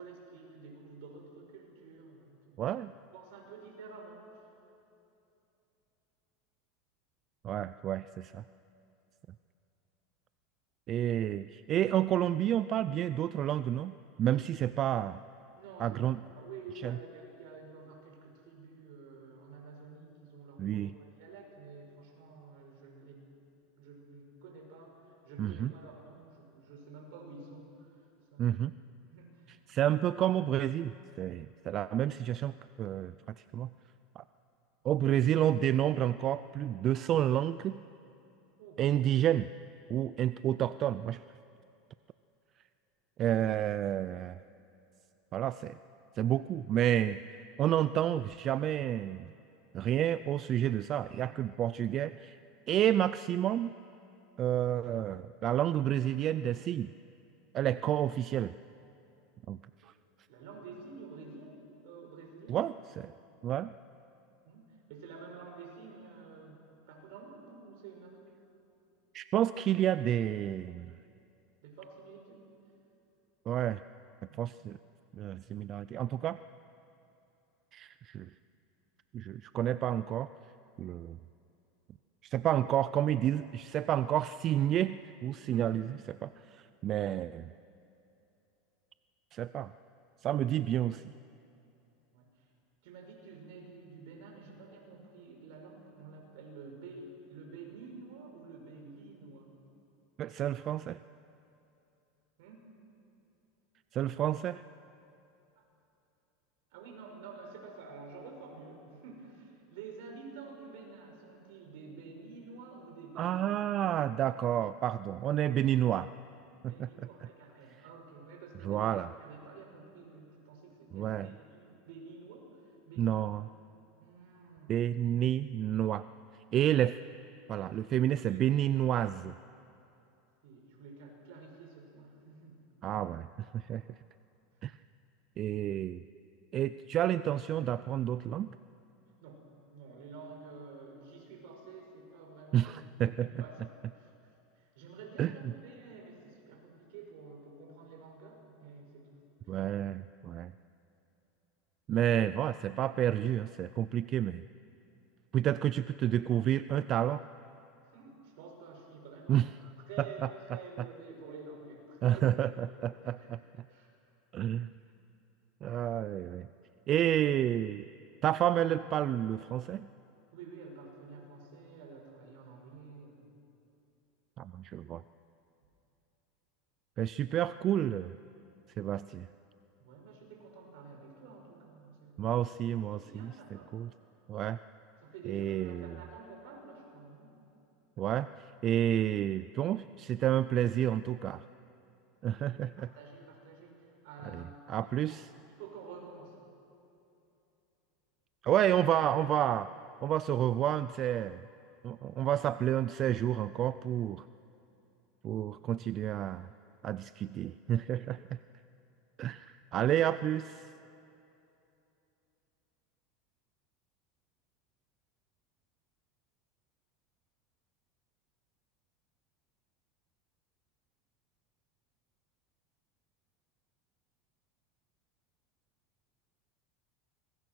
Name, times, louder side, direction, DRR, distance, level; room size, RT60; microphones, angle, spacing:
voice 1, 0.0-2.6 3.1-4.3 15.6-23.3 23.8-28.6 29.1-29.6 38.6-38.8 59.8-59.9 60.3-62.6 64.4-68.2 71.6-72.4 74.3-74.5 85.4-85.7 92.1-92.4 92.8-99.5 102.4-102.7 106.7-113.5 115.2-115.3 116.7-123.5 124.0-124.8 126.5-126.8 127.7-128.5 130.4-132.6 139.2-139.4 139.7-142.8 143.2-143.6 143.9-144.1 144.6-149.2 149.4-149.6 157.9-159.5 159.9-162.3 163.0-163.4 163.7-163.9 164.8-164.9 170.3-173.3 179.8-182.5 182.9-183.7 185.0-187.3 192.4-194.5 194.8-195.2 195.5-196.3 202.3-202.5 204.8-204.9, right 4 dB, 70° right, 2 dB, 6.2 m, -50 dB
voice 2, 2.6-2.9 7.4-8.4 10.9-15.2 15.8-16.2 16.8-16.9 20.6-20.9 25.4-25.7 28.4-28.7 29.7-33.1 33.5-33.7 34.2-34.3 34.8-37.8 38.8-39.5 39.9-41.2 43.2-44.4 45.3-45.8 46.2-47.2 47.6-49.3 49.7-52.4 52.7-53.7 54.4-56.9 57.5-58.5 59.5-59.6 62.5-63.1 63.4-63.7 69.1-70.9 73.5-73.8 74.4-74.8 75.1-76.4 77.7-78.3 79.1-80.3 80.8-81.2 82.2-87.5 89.3-89.7 90.2-91.1 100.2-101.0 103.9-104.6 113.2-116.1 116.6-116.9 118.6-119.1 120.9-121.3 123.0-123.5 124.7-126.0 126.5-127.0 127.5-129.4 132.8-133.8 134.6-134.8 135.4-136.0 136.5-138.5 142.5-143.3 145.2-145.3 149.5-150.5 151.9-154.4 155.3-157.2 159.3-159.5 160.0-160.3 162.0-163.4 164.3-164.7 165.6-166.5 166.9-167.8 168.2-169.9 174.4-175.0 177.0-178.1 178.8-179.3 182.2-183.3 183.7-183.9 184.3-184.6 185.3-185.9 188.0-188.3 188.6-191.4 192.2-192.9 194.3-195.3 198.4-199.7 200.0-201.4 201.8-204.2 205.2-206.5 206.8-208.4 209.2-210.7, right 11 dB, 40° right, 14 dB, 0.4 m, -30 dB
26.0 x 22.5 x 6.3 m, 2.8 s
supercardioid pair, 130°, 0 cm